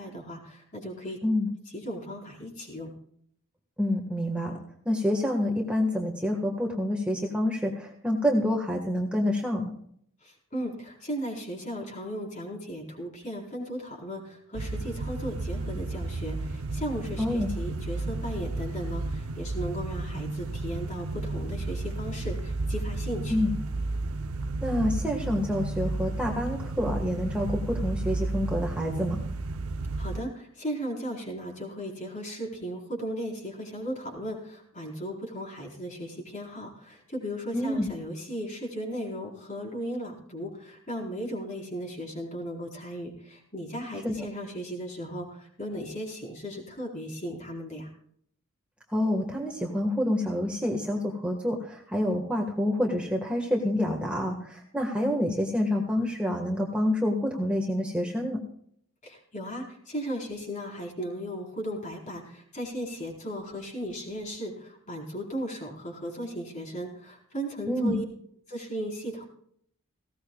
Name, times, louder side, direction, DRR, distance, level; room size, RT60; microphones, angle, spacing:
voice 1, 0.0-1.2 1.7-2.9 10.2-23.4 30.0-47.9 59.0-68.0 68.5-69.3, equal, 35° left, -1 dB, 4.3 m, -36 dB
voice 2, 3.8-4.6 4.8-9.8 17.2-17.5 23.3-23.5 24.6-29.2 37.5-37.9 44.0-44.1 48.9-58.4 67.7-68.0, left 1 dB, 5° right, 0 dB, 1.5 m, -27 dB
sound 1, 14.5-30.2, right 2 dB, 80° right, 0.8 m, -32 dB
19.0 x 17.0 x 2.3 m, 0.65 s
head